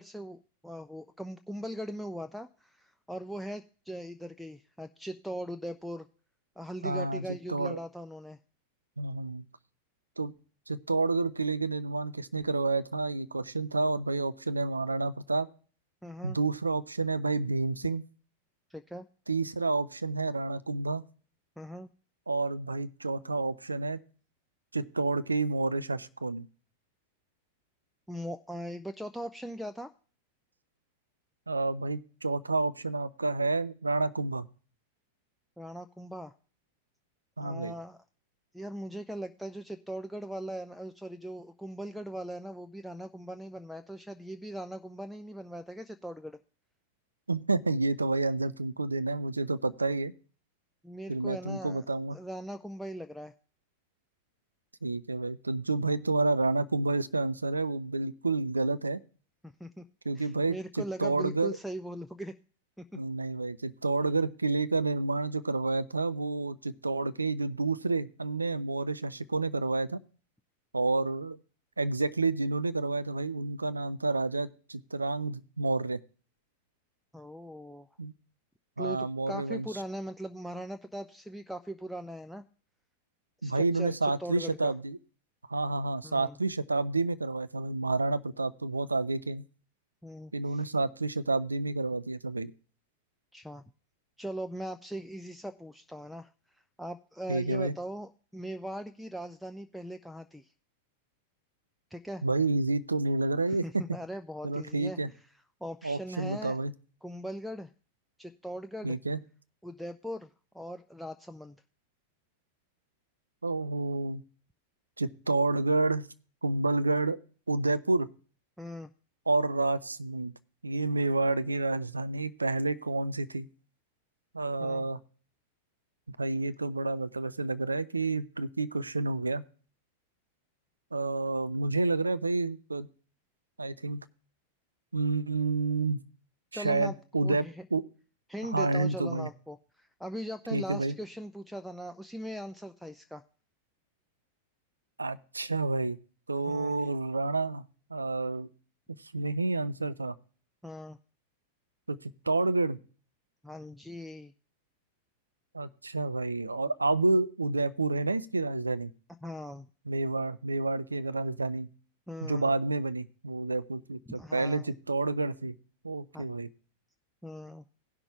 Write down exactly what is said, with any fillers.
से हु- हो कम, कुंभलगढ़ में हुआ था। और वो है च- इधर के ही, अ, चित्तौड़, उदयपुर, हल्दी घाटी हाँ का युद्ध चित्तौड़। लड़ा था उन्होंने। हाँ, तो चित्तौड़गढ़ किले के निर्माण किसने करवाया था, ये क्वेश्चन था। और भाई ऑप्शन है महाराणा प्रताप। हम्म। दूसरा ऑप्शन है भाई भीम सिंह। ठीक है। तीसरा ऑप्शन है राणा कुंभा। हम्म। और भाई चौथा ऑप्शन है चित्तौड़ के ही मौर्य शासकों ने। मो- अ, एक बार चौथा ऑप्शन क्या था? अ, भाई चौथा ऑप्शन आपका है राणा कुंभा। राणा कुंभा। हाँ भाई। आ, यार मुझे क्या लगता है, जो चित्तौड़गढ़ वाला है ना, सॉरी, जो कुंभलगढ़ वाला है ना, वो भी राणा कुंभा ने ही बनवाया, तो शायद ये भी राणा कुंभा ने ही नहीं बनवाया था क्या, चित्तौड़गढ़? ये तो भाई आंसर तुमको देना है, मुझे तो पता ही है। मेरे फिर को है मैं ना, तुमको बताऊंगा। राणा कुंभा ही लग रहा है। ठीक है भाई, तो जो भाई तुम्हारा राणा कुंभा इसका आंसर है वो बिल्कुल गलत है। क्योंकि भाई मेरे को लगा बिल्कुल चित्तौड़गढ़, सही बोलोगे। नहीं भाई, चित्तौड़गढ़ किले का निर्माण जो करवाया था वो चित्तौड़ के ही जो दूसरे अन्य मौर्य शासकों ने करवाया था। और एग्जैक्टली exactly जिन्होंने करवाया था भाई उनका नाम था राजा चित्रांगद मौर्य। ओ, तो ये तो हाँ मौर्य काफी वंश। पुराना है, मतलब महाराणा प्रताप से भी काफी पुराना है ना, भाई इन्होंने स्ट्रक्चर सातवीं चित्तौड़गढ़ का। शताब्दी, हाँ हाँ हाँ, हम्म। सातवीं शताब्दी में करवाया था भाई। महाराणा प्रताप तो बहुत आगे के हैं। हम्म। इन्होंने सातवीं शताब्दी में करवा दिया था भाई। अच्छा, चलो अब मैं आपसे एक इजी सा पूछता हूँ, है ना। आप अ, ठीक है ये भाई। बताओ, मेवाड़ की राजधानी पहले कहाँ थी? ठीक है। भाई इजी तो नहीं लग रहा है। अरे बहुत चलो इजी है। ठीक है। ऑप्शन ऑप्शन है बताओ भाई। कुंभलगढ़, चित्तौड़गढ़, ठीक है। उदयपुर और राजसमंद। ओहो, चित्तौड़गढ़, कुंभलगढ़, उदयपुर हम्म। और राजसमंद, ये मेवाड़ की राजधानी पहले कौन सी थी? आ, हम्म। भाई ये तो बड़ा मतलब ऐसे लग रहा है कि ट्रिकी क्वेश्चन हो गया। आ, मुझे लग रहा है भाई, आई थिंक चलो मैं शायद आपको उदयपुर। हिंट हाँ देता हूँ, एंड तो चलो मैं भाई। आपको, अभी जो आपने ठीक है लास्ट भाई। क्वेश्चन पूछा था ना, उसी में आंसर था इसका। अच्छा भाई, तो हम्म। राणा, आ, उसमें ही आंसर था। हम्म। तो चित्तौड़गढ़। हाँ जी। अच्छा भाई, और अब उदयपुर है ना इसकी राजधानी। हाँ। मेवाड़, मेवाड़ की अगर राजधानी जो हम्म। बाद में बनी वो उदयपुर थी, अच्छा पहले हाँ। चित्तौड़गढ़ थी। हाँ। ओके भाई। हम्म।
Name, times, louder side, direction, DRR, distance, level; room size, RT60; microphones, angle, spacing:
voice 1, 0.0-6.1 6.6-8.4 16.0-16.4 18.7-19.1 21.6-21.9 28.1-29.9 35.6-36.3 37.4-38.0 38.5-46.4 50.8-51.9 52.1-53.3 59.4-59.8 60.2-62.3 77.1-77.9 78.8-82.4 83.4-84.7 86.0-86.4 90.0-90.7 93.3-93.6 94.2-100.5 101.9-102.2 103.5-105.0 105.6-106.6 107.0-107.7 108.2-109.0 109.6-110.3 110.5-111.6 118.6-118.9 124.6-124.9 136.5-137.0 137.2-137.6 138.3-143.2 146.4-146.8 150.6-151.0 153.4-154.3 159.2-159.7 162.1-162.5 164.1-164.7 166.1-166.2 167.2-167.6, equal, ahead, 8 dB, 0.4 m, -40 dB
voice 2, 6.8-7.2 7.5-7.8 9.0-9.4 10.2-10.3 10.7-15.5 16.2-18.0 19.3-21.0 22.3-24.0 24.7-26.5 31.5-34.5 37.4-37.7 47.3-50.1 51.1-52.2 54.8-59.0 60.1-61.6 62.9-70.0 70.7-71.4 71.8-76.0 78.0-78.1 78.8-79.7 83.4-85.0 85.5-89.4 90.3-92.5 97.3-97.7 102.2-103.8 104.4-105.1 105.8-106.7 108.8-109.2 113.4-114.2 115.0-116.1 116.4-117.2 117.5-118.1 119.3-120.3 120.6-123.5 124.3-125.0 126.2-129.4 130.9-132.9 133.6-134.0 134.9-136.0 136.5-137.8 138.5-139.3 140.5-140.9 145.0-146.0 146.3-147.6 147.9-148.5 149.0-150.1 151.9-152.8 155.5-158.9 159.9-161.7 162.2-165.5 165.8-166.5, right 3 dB, 80° right, 13 dB, 0.5 m, -29 dB
16.5 x 6.0 x 3.4 m, 0.40 s
figure-of-eight pair, 90°, 0 cm